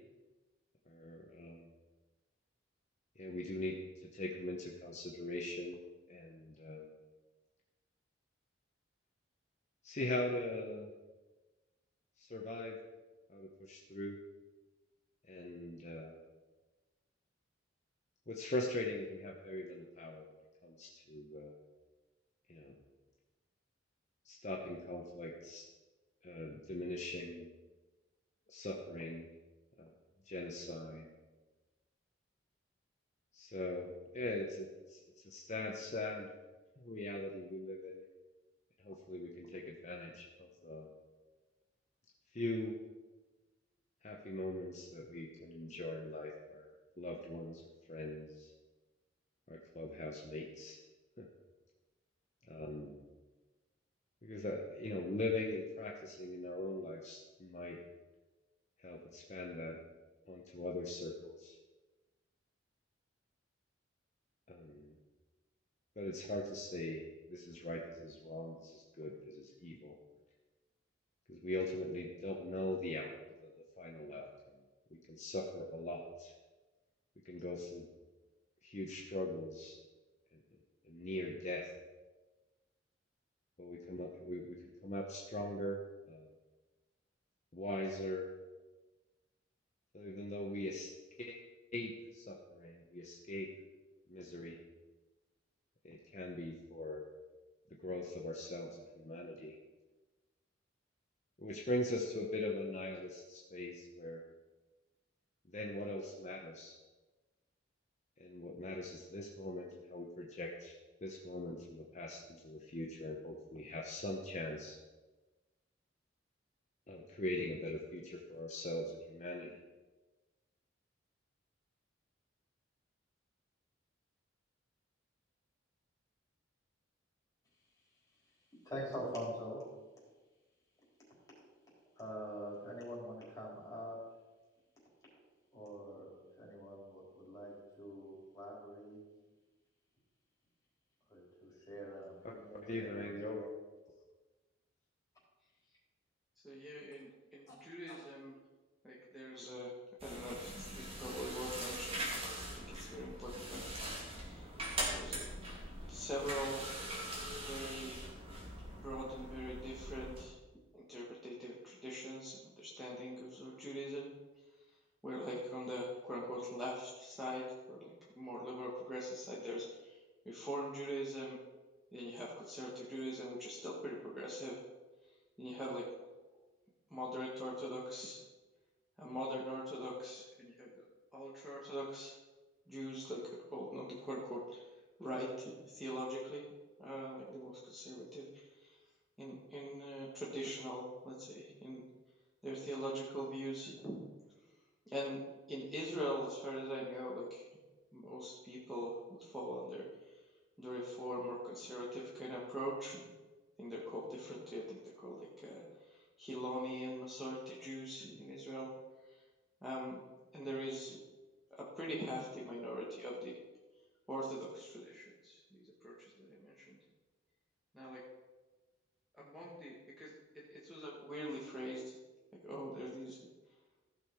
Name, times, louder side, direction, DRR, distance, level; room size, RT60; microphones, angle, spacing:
voice 1, 0.9-1.7 3.2-5.8 6.1-6.9 9.8-10.9 12.2-12.8 13.3-14.2 15.3-16.2 18.3-20.3 20.6-21.5 22.5-22.7 24.2-25.7 26.2-27.5 28.5-29.3 29.8-29.9 30.2-31.0 33.3-33.9 34.1-36.3 36.8-38.0 38.8-40.9 42.3-42.7 44.0-46.7 47.0-48.5 49.5-50.8 51.2-51.3 52.5-53.0 54.2-57.8 58.8-59.8 60.3-61.6 64.5-65.0 66.0-67.0 67.3-69.9 71.3-73.1 73.4-73.5 73.8-74.3 75.1-76.3 77.2-77.9 78.6-79.8 80.3-80.4 80.8-81.7 83.6-84.6 84.8-85.8 86.1-86.3 87.5-88.3 89.9-90.9 91.2-91.4 91.7-93.5 94.1-94.6 95.8-97.0 97.8-99.5 101.4-104.2 105.5-106.7 108.2-114.8 116.9-119.5 142.2-142.3 142.6-143.4, left 1 dB, 40° left, 0 dB, 1.0 m, -41 dB
voice 2, 128.6-129.6 132.0-134.0 135.5-136.1 136.4-139.0 141.1-143.5 147.5-147.6 147.9-148.0, equal, 20° left, -5 dB, 4.2 m, -45 dB
voice 3, 146.4-148.3 148.8-149.7 150.0-152.2 152.6-154.5 154.9-155.3 155.8-156.6 156.9-157.1 157.4-158.0 158.8-160.4 160.7-164.1 165.0-170.0 170.2-171.4 171.9-174.6 175.4-175.9 176.9-178.2 179.0-180.8 181.1-182.1 182.7-184.6 185.0-186.4 186.8-188.8 189.2-191.8 192.4-194.0 194.9-195.2 195.5-197.5 197.9-200.1 200.6-203.0 203.6-208.7 209.6-210.0 210.3-211.0 211.5-213.3 214.1-216.8 217.7-218.0 219.2-222.0 222.4-223.2, equal, ahead, -6 dB, 1.7 m, -43 dB
sound 1, 150.0-160.2, right 1 dB, 30° right, 2.5 m, -43 dB
15.0 x 6.6 x 4.7 m, 1.2 s
head